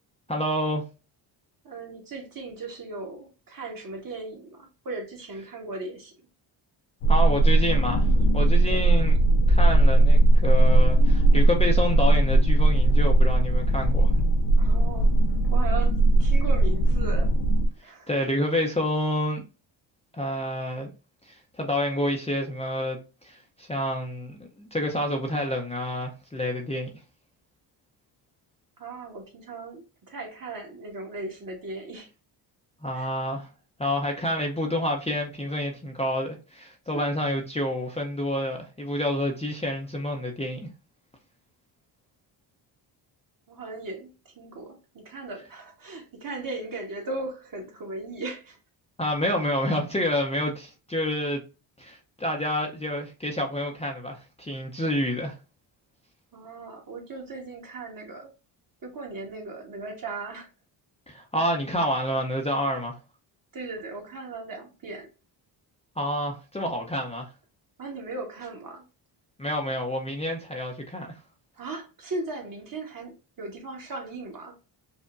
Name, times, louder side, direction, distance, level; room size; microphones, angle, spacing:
voice 1, 0.3-0.8 7.1-9.2 9.5-14.1 18.1-19.4 20.1-20.9 21.3-23.0 23.2-26.9 32.8-33.5 33.8-40.7 49.0-51.4 51.8-55.3 61.1-62.9 66.0-67.3 69.4-71.2, left 1 dB, 15° left, 0.6 m, -28 dB
voice 2, 1.6-6.1 8.7-8.8 14.6-15.1 15.5-17.3 17.8-18.2 28.8-32.1 32.9-33.1 36.9-37.1 43.5-48.6 56.3-58.3 58.8-60.5 63.5-65.1 67.8-68.8 71.6-74.5, right 3 dB, 40° right, 1.4 m, -37 dB
sound 1, 7.0-17.7, right 2 dB, 80° left, 0.9 m, -19 dB
5.4 x 2.1 x 2.5 m
supercardioid pair, 70°, 49 cm